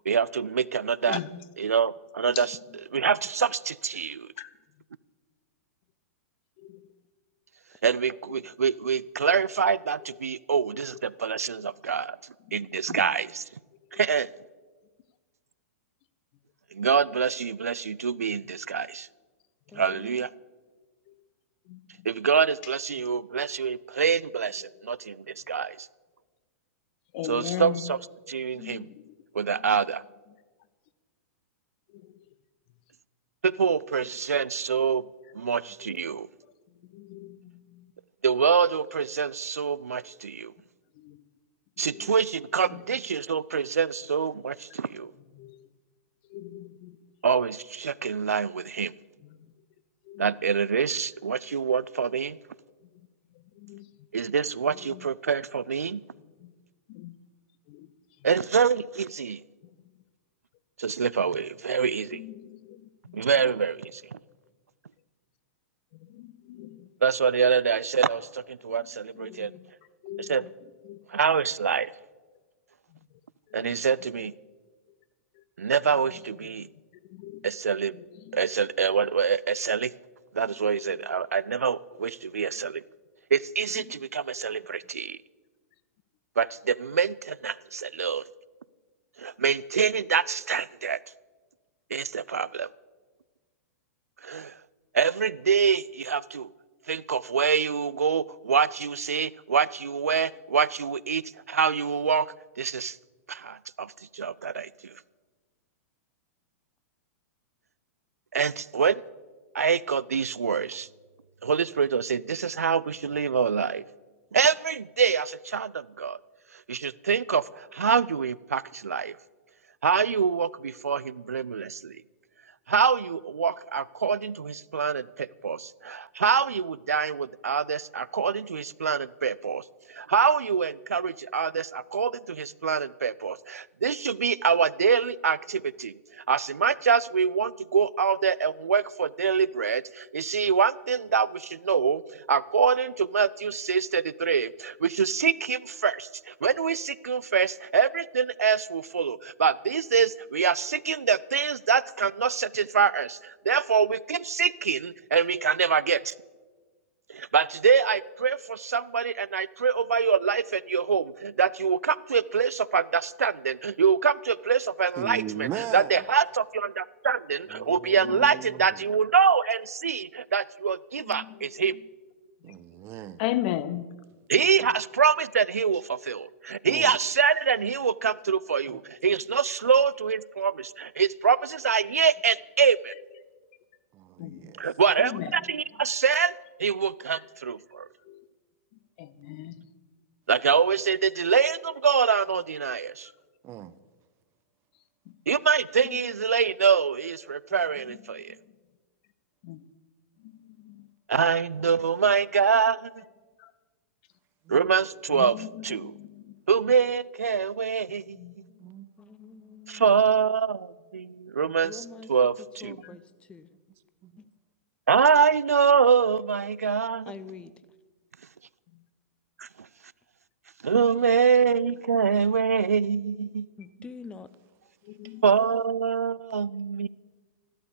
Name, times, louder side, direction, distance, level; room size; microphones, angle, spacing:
voice 1, 0.1-1.2 1.6-2.5 2.9-4.3 7.8-12.2 12.5-13.4 13.9-14.3 16.7-19.1 19.8-20.3 22.1-25.9 27.3-28.0 28.3-28.9 29.3-30.0 33.4-35.0 35.3-36.3 38.2-40.5 41.8-45.1 47.2-48.9 50.2-52.4 54.1-56.0 58.2-59.4 60.8-62.2 63.1-64.2 67.0-69.5 70.3-70.4 71.1-71.9 73.5-74.3 75.6-76.7 77.4-77.9 78.3-79.9 80.3-82.8 83.3-85.2 86.4-88.2 89.2-91.0 91.9-92.7 94.2-94.5 94.9-96.5 96.9-101.2 101.5-103.0 103.3-104.9 108.3-109.0 109.5-110.9 111.4-113.8 114.3-116.2 116.7-119.2 119.8-122.0 122.7-129.6 129.9-135.9 136.3-156.1 157.1-165.2 165.7-171.8 174.3-182.9 184.6-186.3 186.6-187.9 190.3-193.1 195.3-198.3 201.1-202.9 204.5-205.3 205.6-205.9 206.5-208.2 209.7-211.7 212.1-212.4 212.6-212.7 214.9-217.1 219.4-219.5 220.6-223.5 225.2-226.9, right 6 dB, 75° right, 0.4 m, -25 dB
voice 2, 1.0-1.4 2.2-2.8 3.9-4.1 4.4-4.8 6.6-6.9 8.3-8.7 9.2-9.4 10.0-10.1 10.9-11.7 12.4-13.1 13.8-14.0 19.7-20.1 21.1-21.3 21.6-22.1 22.6-22.7 24.6-25.2 27.1-27.9 28.2-29.8 30.3-30.4 31.9-32.4 35.8-37.9 40.9-41.2 41.8-42.2 42.6-42.8 43.1-43.2 44.7-44.8 45.2-45.7 46.3-47.0 49.2-49.5 50.0-50.4 52.8-54.1 54.7-55.1 56.2-56.5 56.9-57.1 57.7-57.9 58.2-58.3 59.6-60.0 61.3-61.4 62.0-63.5 65.9-67.0 68.7-69.7 70.0-70.5 70.8-71.0 72.9-73.2 73.5-73.8 74.2-74.3 75.3-75.4 75.9-77.5 77.9-78.4 80.4-81.1 82.5-82.7 83.7-84.1 84.4-84.5 168.0-168.3 169.4-169.5 171.0-171.8 172.4-172.6 173.2-173.9 176.0-176.2 181.8-182.0 184.2-184.5 185.0-185.3 186.9-187.2 188.0-188.3 188.7-189.7 193.0-193.1 194.7-195.2 195.8-196.0 197.5-198.6 199.4-199.7 200.2-200.9 201.6-201.7 203.4-203.5 205.1-206.4 208.0-208.6 211.0-211.5 212.8-212.9 218.7-218.9 220.7-220.8 221.9-222.1 223.2-223.3 224.8-225.2, left 13 dB, 40° left, 0.8 m, -40 dB
voice 3, 19.7-20.3 209.0-210.0 211.6-212.1 212.4-213.0 213.3-213.5 214.2-214.3 217.1-217.5 223.6-224.3, left 5 dB, 15° left, 0.8 m, -45 dB
voice 4, 165.0-166.1 167.5-168.9 172.4-173.2 174.6-174.8 175.7-175.8 176.7-177.1 178.7-178.8 179.6-179.7 183.9-184.6 193.4-193.8 204.4-204.7 208.6-209.6 214.0-214.2 221.4-221.5 224.9-225.1, right 12 dB, 30° right, 0.6 m, -40 dB
14.0 x 12.0 x 6.9 m
figure-of-eight pair, 100°, 8 cm